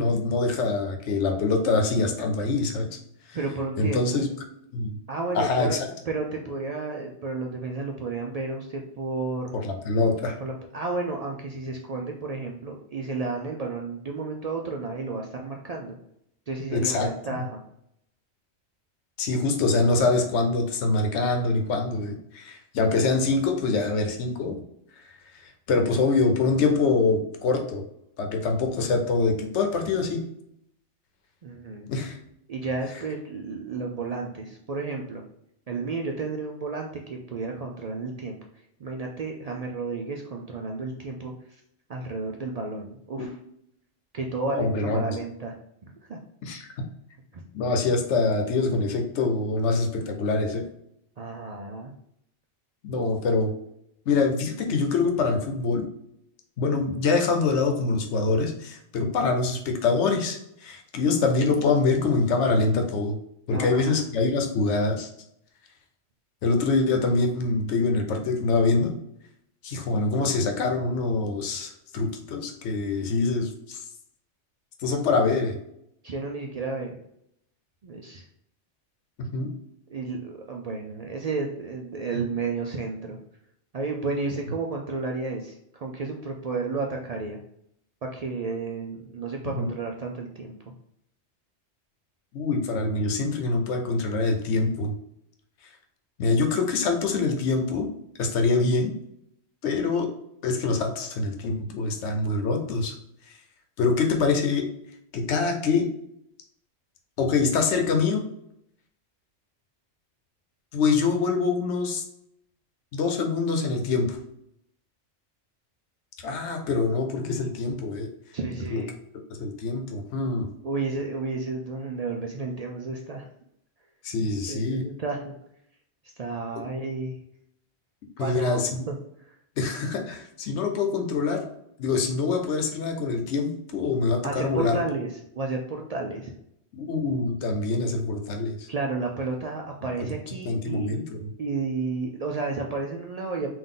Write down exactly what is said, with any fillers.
no, no deja que la pelota siga estando ahí, ¿sabes? Pero porque, Entonces, ah, bueno, ajá, claro, exacto, pero te podría, pero los defensas lo podrían ver a usted por, por la por pelota. la, ah, bueno, aunque si se esconde, por ejemplo, y se le dan el balón de un momento a otro, nadie lo va a estar marcando. Entonces sí sería una Exacto. ventaja. Sí, justo, o sea, no sabes cuándo te están marcando ni cuándo. güey. Y aunque sean cinco, pues ya va a haber cinco. Pero pues obvio, por un tiempo corto, para que tampoco sea todo de que todo el partido así. Ujú. Y ya después los volantes. Por ejemplo, el mío yo tendría un volante que pudiera controlar el tiempo. Imagínate James Rodríguez controlando el tiempo alrededor del balón. Uf, que todo vale en Hombre, no, cámara pues, lenta. no, así hasta tiros con efecto más espectaculares, ¿eh? Ah, No, pero mira, fíjate que yo creo que para el fútbol, bueno, ya dejando de lado como los jugadores, pero para los espectadores, que ellos también lo puedan ver como en cámara lenta todo, porque hay veces ah, que hay unas jugadas. El otro día también, te digo, en el partido que andaba viendo, hijo, bueno, cómo se sacaron unos truquitos que sí dices, "Uf, estos son para ver, ¿eh?". si uno ni siquiera ve. Ish. Ujú. Y, l- bueno, ese es el el medio centro. Ay, bueno, ¿y usted cómo controlaría ese? ¿Con qué superpoder lo atacaría? Para que eh, no sepa controlar tanto el tiempo. Uy, para el mediocentro que no pueda controlar el tiempo. Mira, yo creo que saltos en el tiempo estaría bien, pero es que los saltos en el tiempo están muy rotos. Pero ¿qué te parece que cada que, ok, está cerca mío, pues yo vuelvo unos dos segundos en el tiempo? Ah, pero no, porque es el tiempo, eh. Sí, Es lo que sí. es el tiempo. Hmm. Hubiese, hubiese un devolverse en el tiempo, eso está, Sí, sí, eso sí. está, está ahí Pues mira, pasado. si, si no lo puedo controlar, digo, si no voy a poder hacer nada con el tiempo, me va a tocar Hacer volar. portales o hacer portales. Uh, también hacer portales. Claro, la pelota aparece Cuando- aquí En qué y, momento. y, o sea, desaparece en un lado y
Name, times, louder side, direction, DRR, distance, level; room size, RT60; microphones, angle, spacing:
voice 1, 0.0-2.9 3.3-3.4 3.8-4.3 4.7-4.9 5.3-5.9 9.5-10.4 16.7-17.1 19.2-24.6 25.7-27.8 28.2-30.2 31.9-32.2 43.2-43.3 44.4-45.2 46.4-46.7 47.5-50.6 52.8-53.5 54.1-55.8 56.6-63.2 63.5-65.1 66.4-68.9 69.6-73.8 74.8-75.6 79.3-79.5 89.5-89.7 92.3-94.9 96.2-97.9 98.2-98.9 99.6-100.1 100.4-102.9 103.8-104.7 105.1-105.9 107.2-108.2 110.7-112.0 112.9-114.2 116.2-118.1 118.7-118.8 119.3-120.5 124.0-124.8 128.2-128.9 129.6-131.4 131.8-134.8 136.7-138.7 140.5-141.2, left 3 dB, 80° left, 4 dB, 1.0 m, -24 dB
voice 2, 3.3-4.2 5.1-5.7 6.1-9.5 10.4-16.0 16.5-17.6 31.4-31.9 32.5-35.2 35.7-38.4 38.8-41.3 41.9-43.3 44.1-45.5 45.8-46.2 47.3-47.4 51.2-51.9 52.9-53.2 63.5-64.0 76.0-77.0 77.8-78.2 79.9-83.2 83.7-87.4 88.1-90.5 118.3-118.9 120.6-123.2 124.5-125.2 126.2-127.1 128.2-128.9 134.2-136.3 138.7-140.9 141.4-143.5, right 3 dB, 70° right, 1 dB, 0.3 m, -32 dB
3.7 x 2.5 x 3.7 m, 0.75 s
omnidirectional pair, 1.2 m